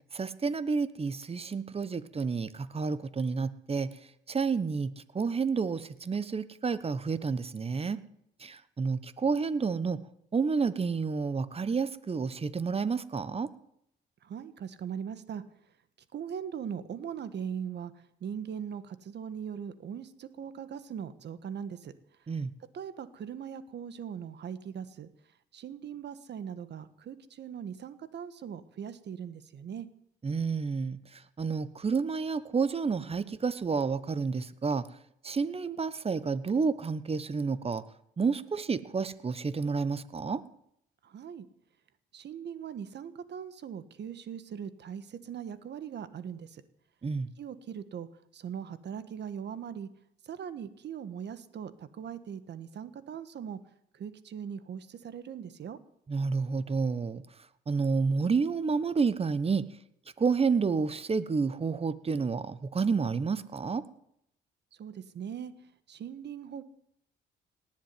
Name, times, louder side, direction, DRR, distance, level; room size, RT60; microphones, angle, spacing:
voice 1, 0.1-3.9 4.3-8.0 8.4-10.0 10.3-13.5 22.3-22.5 30.2-31.0 31.4-34.9 35.2-37.8 38.2-40.4 47.0-47.3 56.1-57.2 57.7-59.6 60.2-63.8, right 5 dB, 30° right, 16 dB, 1.0 m, -30 dB
voice 2, 14.2-15.4 16.1-17.9 18.2-21.9 22.7-25.1 25.5-29.9 41.0-41.4 42.1-46.6 47.4-48.1 48.3-49.9 50.3-53.6 53.9-55.8 64.8-65.5 65.9-66.6, right 8 dB, 60° right, 13 dB, 1.4 m, -40 dB
18.5 x 7.5 x 9.6 m, 0.73 s
cardioid pair, 90°, 20 cm